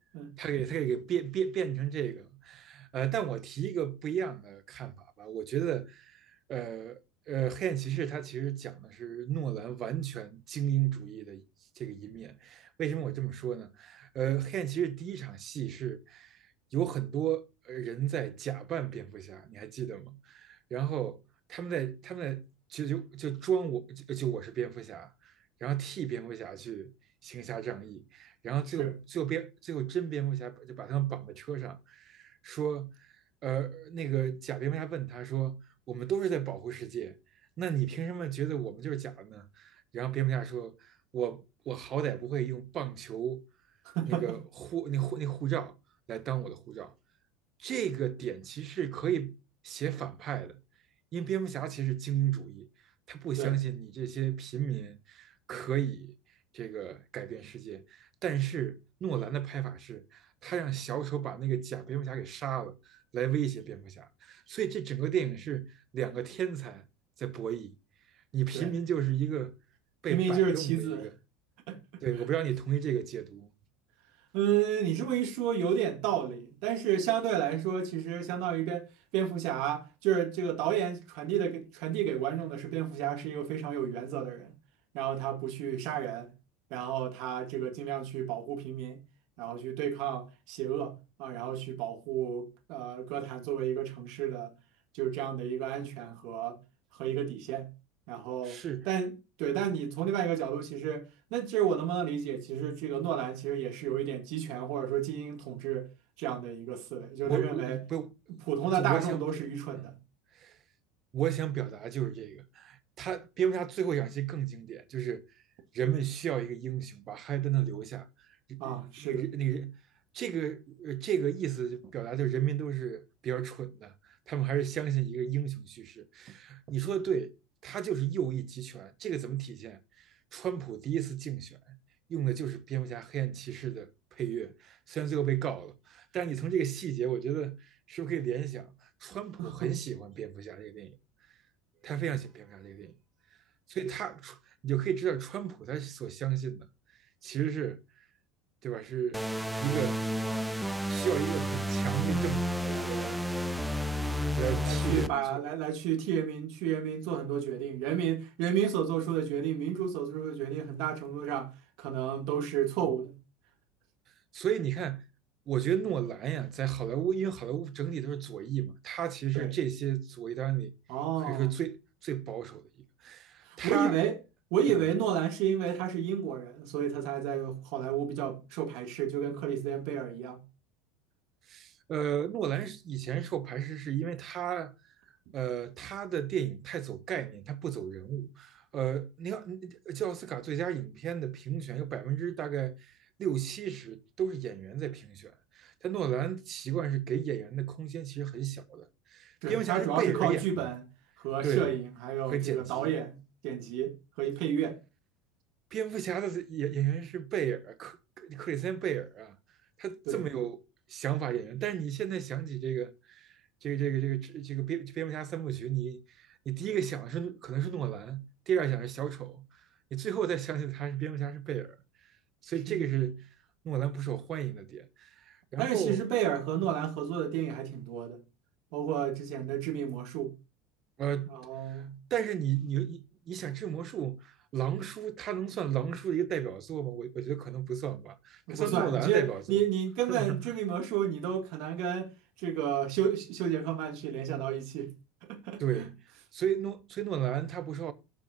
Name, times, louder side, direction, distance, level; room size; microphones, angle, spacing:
voice 1, 0.4-7.0 7.3-11.4 11.8-16.4 16.7-21.2 21.5-22.4 22.7-25.1 25.6-26.9 27.2-32.9 33.4-37.2 37.6-43.4 44.1-45.7 46.1-46.9 47.6-49.3 49.6-50.6 51.1-52.7 53.1-56.1 56.5-66.8 67.2-67.7 68.3-69.5 70.0-71.1 72.0-73.5 98.4-98.9 107.3-108.1 108.8-109.9 110.4-110.6 111.1-115.2 115.7-118.1 118.5-119.8 120.1-123.9 124.3-127.3 127.6-130.0 130.3-131.8 132.1-138.7 139.0-141.0 141.8-142.9 143.7-144.4 144.6-146.7 147.2-147.8 148.6-149.2 149.6-150.0 150.9-153.3 154.3-155.5 164.3-165.0 165.5-170.7 171.2-172.7 173.0-173.9 174.7-174.8 181.5-184.7 185.3-192.9 193.2-200.4 201.4-201.7 202.3-202.9 205.7-209.4 209.8-210.6 210.9-213.3 213.6-219.4 219.9-221.8 222.4-223.3 223.6-226.0 231.0-231.3 231.7-231.8 232.1-239.6 240.1-240.4 245.6-245.9 246.3-247.9, right 10 dB, 45° right, 1.1 m, -33 dB
voice 2, 43.9-44.2 53.3-53.6 68.5-68.7 70.1-71.1 71.7-72.0 74.3-84.5 84.9-86.3 86.7-89.0 89.4-94.5 94.9-96.6 97.0-97.7 98.1-98.6 98.9-101.0 101.3-105.9 106.2-107.8 108.5-110.0 118.6-119.2 139.4-139.7 141.9-142.1 154.6-161.5 161.8-163.1 169.3-169.5 170.9-171.5 173.5-174.2 174.5-180.4 199.4-200.8 201.2-203.2 203.4-204.8 210.1-210.2 222.7-222.8 225.6-228.2 228.7-230.3 231.3-232.0 238.5-242.1 242.4-244.9 245.2-245.9, right 10 dB, 65° right, 1.9 m, -31 dB
sound 1, 149.1-155.1, equal, 5° right, 0.7 m, -31 dB
7.5 x 5.3 x 7.1 m
supercardioid pair, 115°, 0 cm